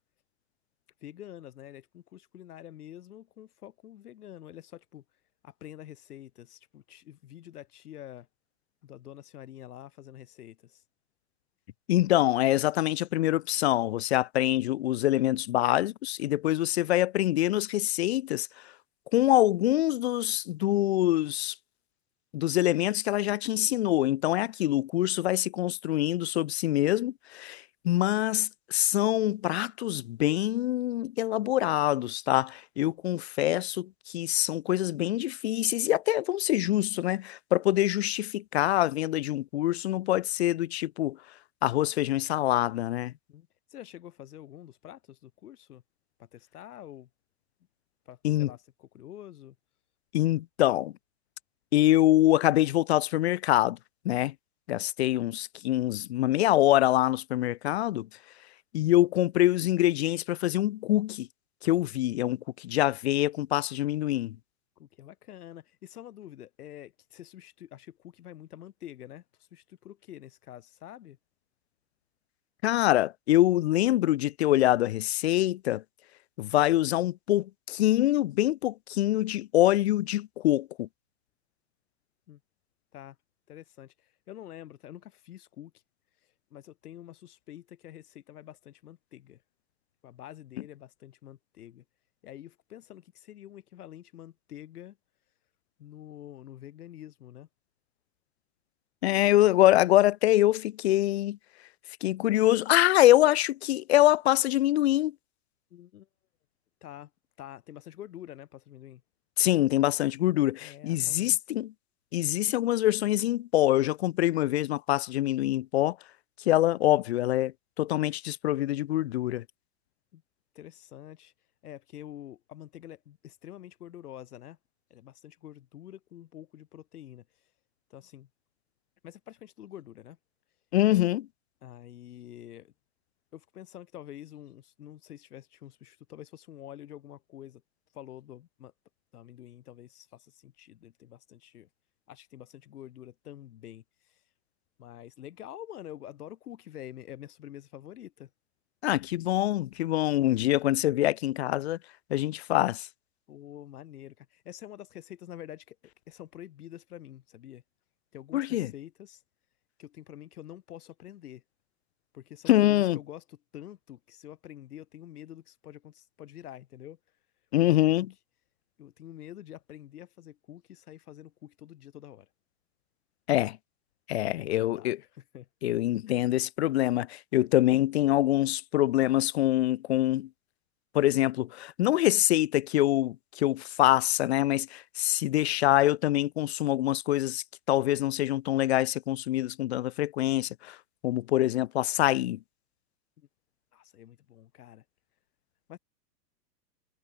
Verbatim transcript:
veganas, né? Ele é tipo um curso de culinária mesmo com foco vegano. Ele é só, tipo, aprenda receitas. Tipo, ti- vídeo da tia, da dona senhorinha lá fazendo receitas. Então, é exatamente a primeira opção. Você aprende os elementos básicos e depois você vai aprendendo as receitas com alguns dos dos dos elementos que ela já te ensinou. Então é aquilo, o curso vai se construindo sobre si mesmo, mas são pratos bem elaborados, tá. Eu confesso que são coisas bem difíceis e até vamos ser justos, né, para poder justificar a venda de um curso, não pode ser do tipo arroz, feijão e salada, né. Hum. Você já chegou a fazer algum dos pratos do curso? Pra testar ou pra, sei En lá, você ficou curioso? então, eu acabei de voltar do supermercado, né, gastei uns quinze uma meia hora lá no supermercado, e eu comprei os ingredientes para fazer um cookie que eu vi, é um cookie de aveia com pasta de amendoim. Cookie é bacana. E só uma dúvida, é que você substitui. Acho que cookie vai muita manteiga, né? Tu substitui por o quê nesse caso, sabe? Cara, eu lembro de ter olhado a receita, vai usar um pouquinho, bem pouquinho de óleo de coco. Hum, tá, interessante. Eu não lembro, tá? Eu nunca fiz cookie, mas eu tenho uma suspeita que a receita vai bastante manteiga. Tipo, a base dele é bastante manteiga. E aí eu fico pensando o que que seria um equivalente manteiga no, no veganismo, né? É, eu agora agora até eu fiquei fiquei curioso. Ah, eu acho que é a pasta de amendoim. Hum, Tá, tá. Tem bastante gordura, né? Pasta de amendoim. Sim, tem bastante gordura. É, talvez. Existem existem algumas versões em pó, eu já comprei uma vez uma pasta de amendoim em pó, que ela, óbvio, ela é totalmente desprovida de gordura. Interessante. É, porque o, a manteiga ela é extremamente gordurosa, né? Ela é bastante gordura com um pouco de proteína. Então, assim. Mas é praticamente tudo gordura, né? Uhum. Aí. Eu fico pensando que talvez um. Não sei se tivesse tinha um substituto, talvez fosse um óleo de alguma coisa. Tu falou do, ma- do amendoim, talvez faça sentido. Ele tem bastante. Acho que tem bastante gordura também. Mas legal, mano. Eu adoro cookie, velho. É a minha sobremesa favorita. Ah, que bom, que bom. Um dia quando você vier aqui em casa, a gente faz. Pô, maneiro, cara. Essa é uma das receitas, na verdade, que que são proibidas pra mim, sabia? Tem Por algumas quê? receitas que eu tenho pra mim que eu não posso aprender. Porque são comidas que eu Hum, gosto tanto que se eu aprender, eu tenho medo do que isso pode acontecer, pode virar, entendeu? Por exemplo, uhum. cookie. Eu tenho medo de aprender a fazer cookie e sair fazendo cookie todo dia, toda hora. É, é, Aí não eu dá. eu eu entendo esse problema. Eu também tenho alguns problemas com com, por exemplo, não receita que eu que eu faça, né, mas se deixar eu também consumo algumas coisas que talvez não sejam tão legais ser consumidas com tanta frequência, como por exemplo, açaí. Nossa, aí é muito bom, cara. Mas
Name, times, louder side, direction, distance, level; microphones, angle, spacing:
voice 1, 1.0-5.0 5.4-8.3 8.8-10.8 43.1-45.8 46.2-47.1 48.1-49.6 64.8-71.2 82.3-82.4 82.9-83.2 83.5-85.7 86.5-89.4 90.0-91.8 92.2-95.0 95.8-97.5 105.7-106.1 106.8-107.1 107.4-109.0 110.6-111.4 120.1-120.2 120.5-121.3 121.6-124.6 124.9-127.3 127.9-128.3 129.0-130.2 131.6-132.7 133.3-137.6 137.9-138.7 139.1-141.7 142.1-144.2 144.8-148.3 153.3-155.8 156.1-157.6 158.1-159.2 159.8-161.4 162.1-167.0 167.6-168.1 168.8-172.3 174.2-175.5 176.1-176.3 193.2-193.3 193.7-194.8 195.7-195.8, left 12 dB, 65° left, 4.5 m, -47 dB
voice 2, 11.9-18.5 19.1-21.5 22.3-41.2 41.6-43.1 48.2-48.5 50.1-50.9 51.7-53.8 54.0-54.3 54.7-58.1 58.7-61.3 61.6-64.4 72.6-75.8 76.4-80.9 99.0-101.4 102.0-105.1 109.4-111.7 112.1-116.0 116.4-119.4 130.7-131.3 148.8-151.8 152.1-152.9 158.3-158.7 162.5-163.0 167.5-168.1 173.3-173.6 174.1-175.0 175.6-180.3 180.9-190.8 191.0-192.4, left 15 dB, 40° left, 0.6 m, -25 dB
supercardioid pair, 165°, 50 cm